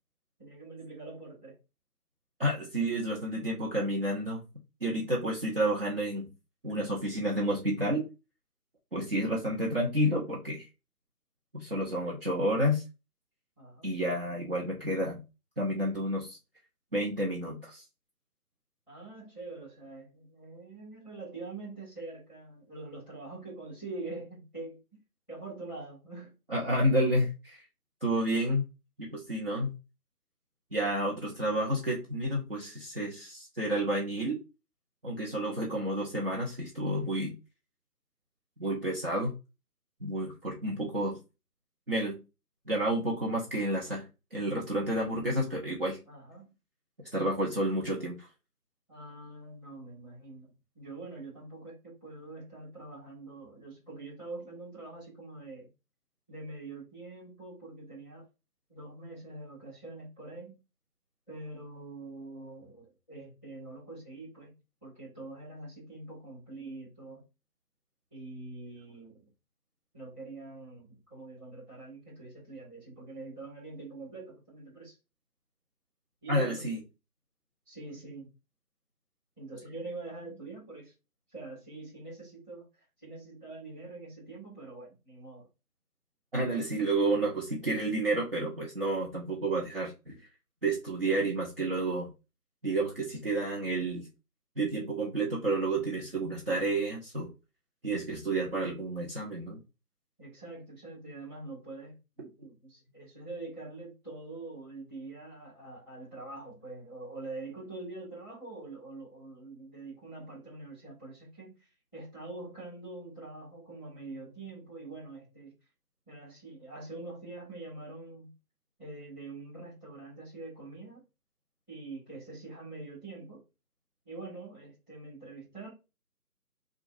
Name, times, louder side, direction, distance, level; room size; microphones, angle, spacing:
voice 1, 0.4-1.6 13.6-13.9 18.9-24.8 25.3-26.3 46.1-46.5 48.9-55.7 56.3-58.3 58.7-60.6 61.3-64.5 64.8-67.2 68.1-69.3 69.9-74.9 76.2-76.7 77.7-78.3 79.4-80.9 81.3-82.6 83.0-85.5 100.2-115.5 116.1-118.3 118.8-121.0 121.7-123.4 124.1-125.7, right 2 dB, 10° right, 2.0 m, -44 dB
voice 2, 2.4-4.4 4.8-6.3 6.6-8.0 8.9-10.7 11.5-12.8 13.8-15.2 15.6-16.4 16.9-17.8 26.5-27.6 28.0-28.6 29.0-29.7 30.7-34.4 35.0-37.3 38.6-39.3 40.0-41.2 41.9-42.2 42.7-46.0 47.1-48.3 76.3-76.8 86.3-90.2 90.6-92.1 92.6-94.1 94.6-97.3 97.8-99.6, right 1 dB, 35° right, 1.1 m, -30 dB
6.7 x 2.6 x 2.7 m
figure-of-eight pair, 155°, 46 cm